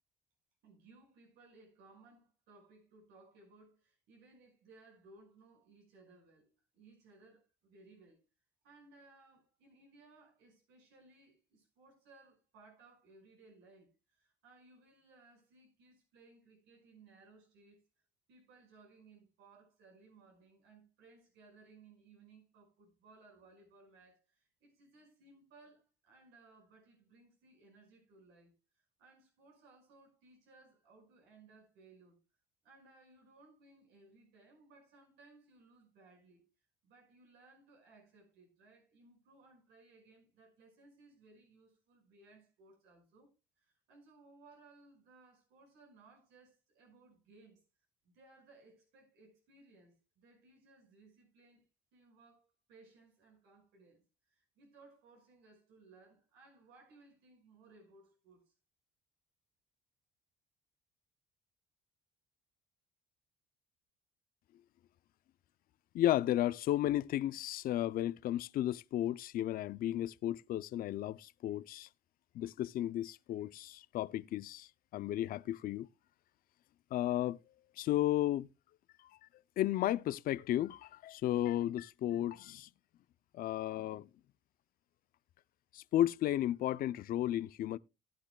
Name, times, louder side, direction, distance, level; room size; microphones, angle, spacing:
voice 1, 0.6-8.2 8.6-32.2 32.6-36.5 36.8-47.6 48.0-51.6 51.9-58.5, right 3 dB, 90° right, 5.4 m, -62 dB
voice 2, 65.9-71.9 72.3-75.9 76.9-77.4 77.8-78.5 79.6-82.7 83.3-84.1 85.7-87.8, left 13 dB, 60° left, 0.5 m, -33 dB
16.5 x 9.9 x 2.2 m
cardioid pair, 110°, 17 cm